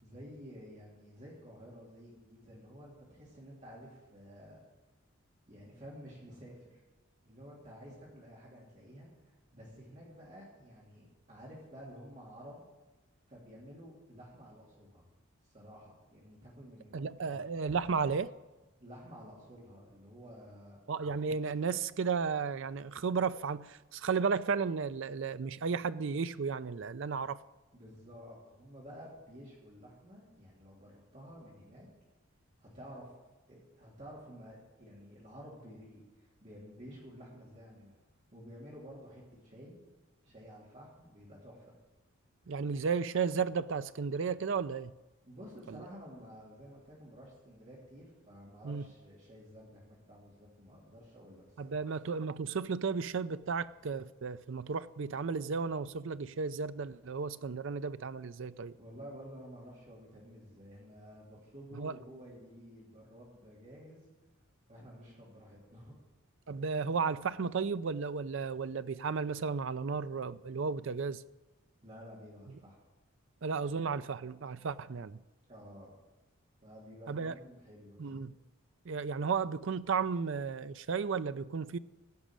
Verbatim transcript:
زي يعني زي القاهره زي الجيزه، اللي هو انت تحس ان انت عارف يعني فاهم مش مسافر، اللي هو انت عايز تاكل اي حاجه هتلاقيها. بس هناك بقى يعني عارف بقى اللي هم عرب، فبيعملوا لحمه على اصولها الصراحه، يعني تاكل من لا، آه، لحمه على ايه؟ لحمه على اصولها اللي هو اه يعني الناس كده، يعني خبره في عم... بس خلي بالك فعلا ال- ال- مش اي حد يشوي، يعني اللي انا اعرفه. بالظبط. هم بقى بيشووا اللحمه، يعني لو جربتها من هناك هتعرف هتعرف هما يعني العرب بي بي- بيشووا اللحمه ازاي عندنا. وبيعملوا برضه حته شاي، شاي على الفحم بيبقى تحفه. يعني مش زي الشاي الزردة بتاع اسكندريه كده ولا ايه؟ بص ولا بصراحه انا إيه؟ ما زي ما قلت لك ما بروحش اسكندريه كتير، فما مم. اعرفش شاي الزرد هناك طعمه ازاي، فما اقدرش اقول لك طب ما الصراحه. تو- ما توصف لي طيب الشاي بتاعك في في مطروح بيتعمل ازاي، وانا اوصف لك الشاي الزردة اللي هو اسكندراني ده بيتعمل ازاي طيب. والله برضه انا ما اعرفش هو بيتعمل ازاي، احنا بطلبه هو وهو يجي البراد جاهز واحنا بنشرب براحتنا. طب هو على الفحم طيب، ولا ولا ولا بيتعمل مثلا على نار اللي هو بوتاجاز؟ لا لا بيبقى على الفحم. لا اظن على الفحم، على الفحم يعني. اه فبيبقى أب- كمان حلو. مم. يعني هو بيكون طعم آه، شاي، ولا بيكون فيه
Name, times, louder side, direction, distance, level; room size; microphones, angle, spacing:
voice 1, 0.0-4.6 5.5-6.8 7.2-12.6 13.3-15.0 15.5-17.4 18.8-20.8 27.7-31.9 32.6-33.1 33.5-37.9 38.3-39.8 40.2-41.7 45.2-51.8 58.8-64.0 64.7-66.0 71.8-72.8 75.5-75.9 76.6-78.2, equal, 35° right, 3.1 m, -51 dB
voice 2, 16.9-18.3 20.9-27.4 42.5-44.9 45.7-45.8 48.6-48.8 51.6-58.7 61.8-61.9 66.5-71.2 73.4-75.2 77.1-77.3 78.0-78.3 78.9-81.8, right 5 dB, 60° right, 0.5 m, -34 dB
15.0 x 6.2 x 8.9 m
head